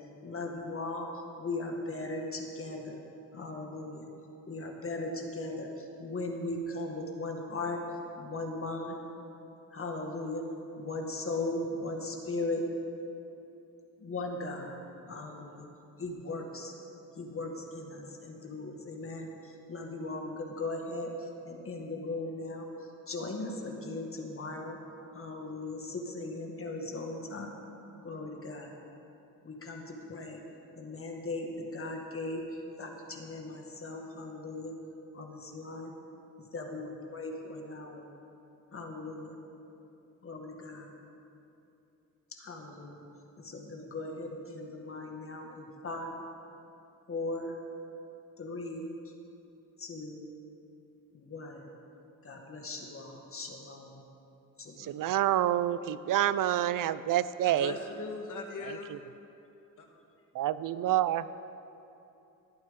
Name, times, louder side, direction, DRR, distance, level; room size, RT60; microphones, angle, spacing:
voice 1, 0.2-3.0 3.3-4.1 4.5-9.0 9.7-10.4 10.8-12.6 14.0-14.8 15.1-15.7 16.0-16.7 17.1-24.8 25.1-27.5 28.0-28.8 29.4-30.4 30.8-34.7 35.1-35.9 36.4-38.1 38.7-39.4 40.2-40.9 42.4-43.0 43.4-46.2 47.1-47.6 48.4-48.9 49.8-50.3 51.1-51.7 52.2-54.0 54.6-55.0, left 2 dB, 40° left, 2 dB, 1.8 m, -38 dB
voice 2, 54.8-57.7 58.7-58.8 60.3-61.3, right 12 dB, 70° right, 16 dB, 0.5 m, -28 dB
voice 3, 57.4-59.0 59.8-59.9, left 4 dB, 65° left, 3 dB, 1.6 m, -40 dB
19.5 x 8.9 x 3.7 m, 2.8 s
cardioid pair, 80°, 34 cm